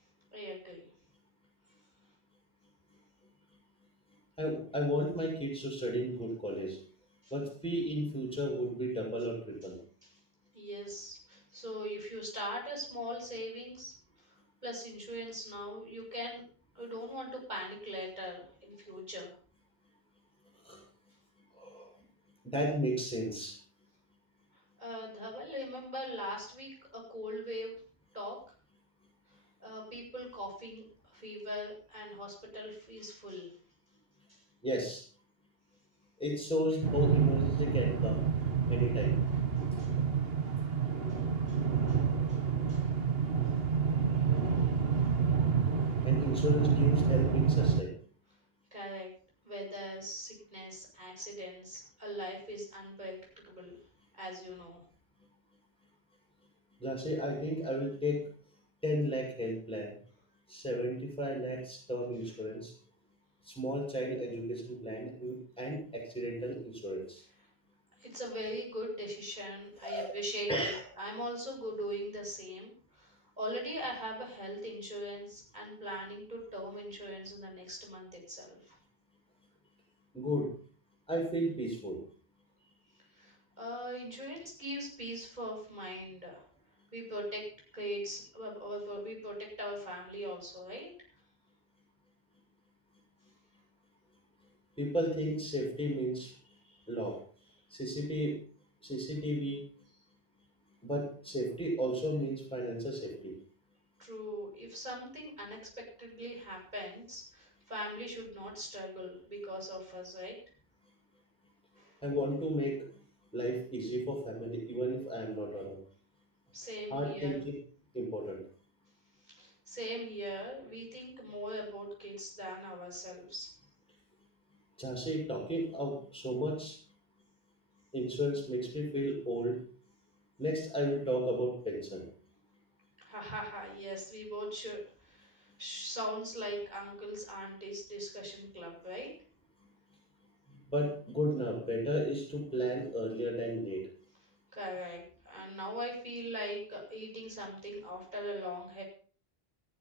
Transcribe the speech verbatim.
I agree. I, I want my kids to study in good college, but fee in future would be double or triple. Yes. So if you start a small savings plus insurance now, you can you don't want to panic later in future. That makes sense. Uh, Dhaval, remember last week a cold wave talk? Uh, people coughing, fever, and hospital fees full. Yes, it shows how emergency can come anytime. And insurance schemes help in such time. Correct. Weather, sickness, accidents, a life is unpredictable, as you know. Lastly, I think I will take ten lakh health plan, seventy-five lakhs term insurance, small child education plan, and accidental insurance. It's a very good decision. I appreciate it. I'm also go doing the same. Already, I have a health insurance and planning to term insurance in the next month itself. Good. I feel peaceful. Uh, insurance gives peace of mind. We protect kids, uh, or we protect our family also, right? People think safety means law, C C T C C T V, but safety also means financial safety. True. If something unexpectedly happens, family should not struggle because of us, right? I want to make life easy for family even if I am not around. Same Hard here. thinking important. Same here. We think more about kids than ourselves. Jhansi, talking of so much insurance makes me feel old. Next, I will talk about pension. Ha ha ha. Yes, we both should. Sounds like uncle's aunties discussion club, right? But good now, better is to plan earlier than late. Correct. And now I feel like uh, eating something after a long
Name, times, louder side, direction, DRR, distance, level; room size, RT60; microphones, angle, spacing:
voice 1, 0.3-0.9 7.2-7.3 10.0-10.1 10.5-14.3 14.6-16.4 16.7-19.3 24.8-27.7 28.1-28.4 29.3-33.5 34.3-34.4 39.8-39.9 41.1-41.2 41.5-41.6 41.9-42.0 42.3-42.4 42.7-42.8 44.5-44.7 44.9-45.2 48.7-49.1 49.4-53.8 54.2-54.8 68.0-78.8 83.1-86.5 86.9-87.5 87.7-90.9 96.6-96.9 104.0-105.6 106.0-110.3 111.8-112.0 116.5-117.4 119.3-123.5 133.0-139.1 144.5-148.8, equal, 45° right, -1 dB, 8.3 m, -41 dB
voice 2, 4.4-6.8 7.3-9.8 20.6-20.8 21.6-21.9 22.4-23.6 34.6-35.0 36.2-38.3 38.7-39.2 46.0-47.9 56.8-58.3 58.8-60.0 60.5-62.7 63.5-67.2 69.8-70.1 70.5-70.8 80.1-80.5 81.1-82.0 94.8-96.3 96.9-97.2 97.7-98.4 98.8-99.7 100.8-103.4 112.0-113.0 113.3-115.8 116.9-117.4 117.9-118.4 124.8-126.8 127.9-129.6 130.4-132.1 140.5-143.8, equal, 5° left, -1 dB, 6.9 m, -34 dB
sound 1, 36.8-47.8, right 6 dB, 70° right, 1.6 m, -28 dB
16.0 x 15.0 x 5.6 m, 0.42 s
omnidirectional pair, 1.1 m